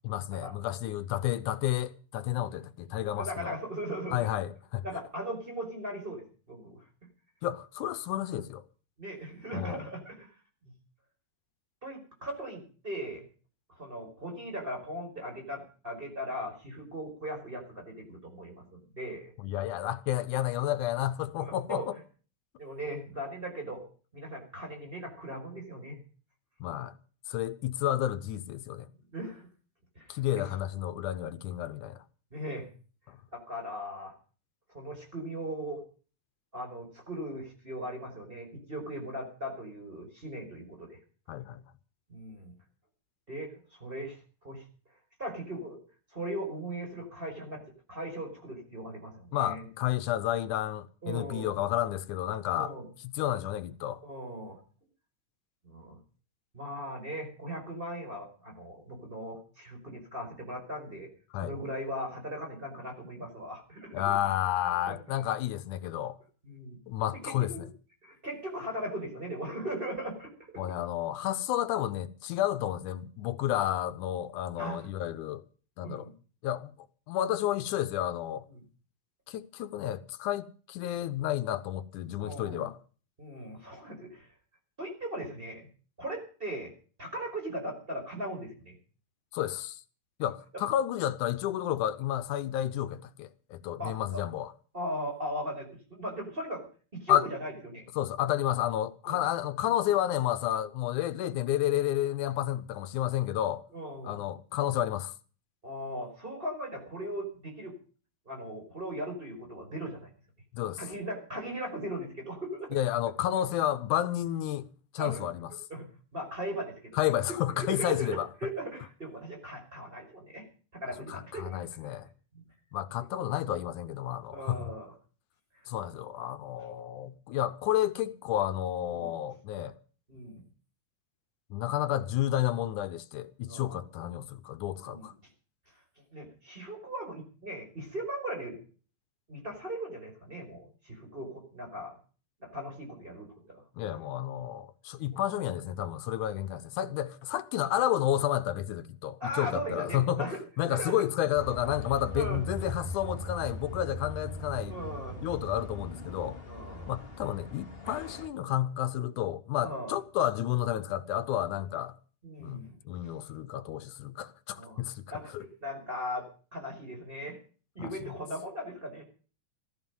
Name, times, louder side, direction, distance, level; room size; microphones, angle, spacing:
voice 1, 0.0-3.5 4.1-4.8 7.4-8.6 9.5-9.8 19.4-21.9 26.6-26.9 27.3-28.9 30.1-32.0 41.3-41.6 49.3-52.7 53.1-54.0 61.3-61.5 63.9-66.2 66.9-67.7 70.6-75.4 75.8-76.1 76.4-76.7 77.1-78.4 79.3-82.8 89.3-89.8 90.2-94.5 97.1-97.3 98.0-103.6 104.0-105.1 110.5-110.8 112.7-114.7 114.9-115.5 117.0-118.3 121.1-122.1 122.7-124.7 125.7-129.7 131.5-135.1 143.8-150.3 150.6-154.8 155.2-156.4 156.9-161.9 162.4-165.0 165.3-165.4, left 12 dB, 90° left, 2.4 m, -31 dB
voice 2, 3.2-4.3 4.8-7.1 9.0-10.3 10.6-10.7 11.8-13.3 13.8-19.3 21.4-21.9 22.6-23.8 24.1-26.0 29.1-29.5 30.0-30.4 32.3-32.7 33.3-34.1 34.7-35.8 36.5-41.0 42.1-42.6 43.3-44.7 45.2-45.8 46.1-47.6 47.9-49.7 51.0-51.5 52.6-52.9 54.0-54.6 55.6-56.0 56.5-64.1 64.8-65.0 66.4-66.8 67.2-67.7 68.0-70.6 74.6-74.9 75.8-76.1 78.5-78.6 82.2-82.7 83.2-84.3 84.8-85.7 86.0-86.7 87.0-88.8 90.5-90.6 93.8-94.2 94.7-96.7 96.9-97.8 99.1-99.2 103.7-104.2 105.6-107.8 108.3-110.1 110.8-112.8 115.0-115.2 115.7-117.0 117.3-120.5 120.7-121.6 122.3-122.4 124.3-124.9 127.0-127.1 128.9-129.3 130.1-130.5 133.4-133.8 134.8-135.1 136.1-138.6 139.3-142.0 142.4-143.6 145.1-145.2 149.2-150.4 150.7-151.0 152.1-152.4 154.7-155.2 156.5-156.9 159.6-160.0 162.2-162.8 164.6-164.8 165.1-167.4 167.8-169.0, equal, 15° right, 5.3 m, -38 dB
sound 1, 151.3-158.3, left 2 dB, 25° left, 1.7 m, -40 dB
15.5 x 14.0 x 5.4 m
omnidirectional pair, 3.4 m